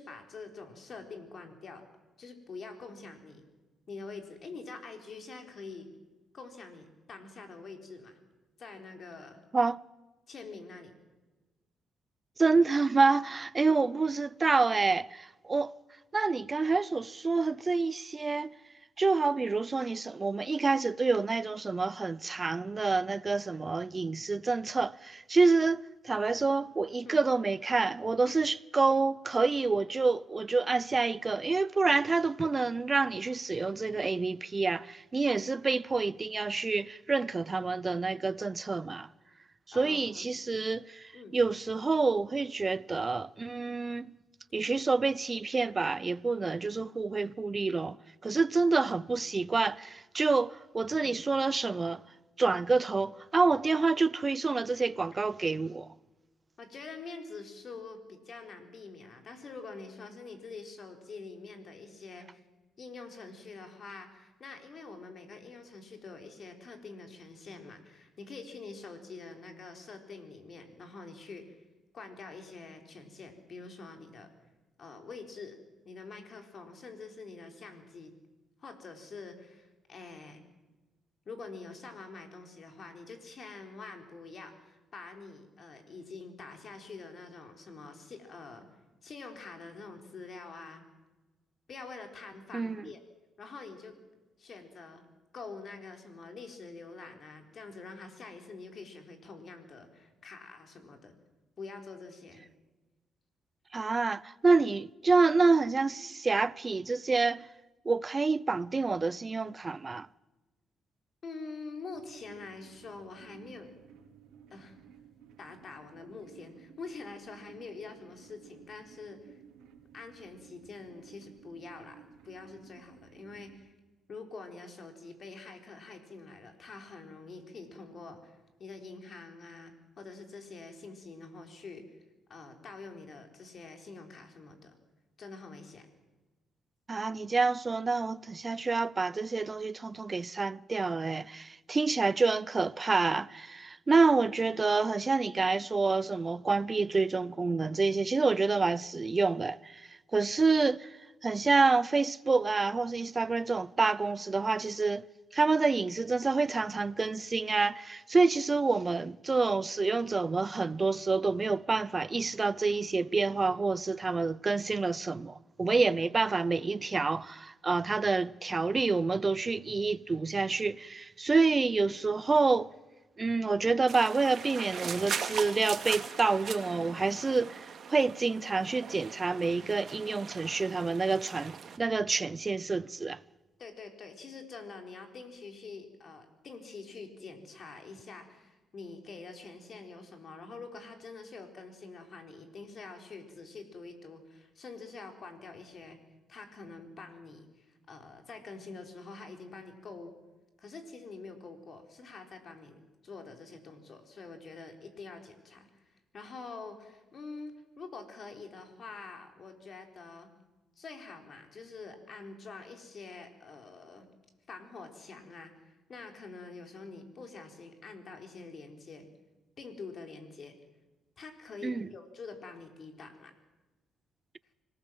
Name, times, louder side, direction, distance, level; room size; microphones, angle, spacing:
voice 1, 0.0-1.8 2.2-3.4 3.9-5.9 6.3-8.2 8.6-9.4 10.3-10.9 13.7-13.8 27.1-27.2 28.2-28.4 39.7-40.3 41.1-41.4 48.3-48.5 56.6-62.4 62.8-71.6 71.9-74.3 74.8-75.6 75.8-78.1 78.6-80.4 81.3-88.7 89.0-90.8 91.7-93.0 93.4-93.9 94.4-95.0 95.3-101.1 101.6-102.4 111.2-113.7 114.5-114.8 115.4-119.4 119.9-123.7 124.1-132.0 132.3-134.7 135.2-135.9 165.8-166.0 180.0-180.1 183.6-196.0 196.3-200.1 200.6-205.8 206.1-210.3 210.8-214.1 214.5-219.1 219.6-220.5 221.2-223.3, left 4 dB, 50° left, 4.1 m, -46 dB
voice 2, 12.4-15.7 16.1-18.5 19.0-39.1 39.7-44.1 44.5-48.0 48.2-52.0 52.4-55.9 92.5-92.9 103.7-107.5 107.8-110.1 136.9-150.9 151.2-155.0 155.3-172.7 173.2-183.2 221.6-221.9, right 4 dB, 30° right, 0.6 m, -28 dB
sound 1, 111.9-123.6, right 8 dB, 90° right, 2.5 m, -56 dB
sound 2, 173.9-181.8, right 7 dB, 55° right, 2.5 m, -40 dB
25.5 x 18.5 x 7.6 m
cardioid pair, 90°, 0 cm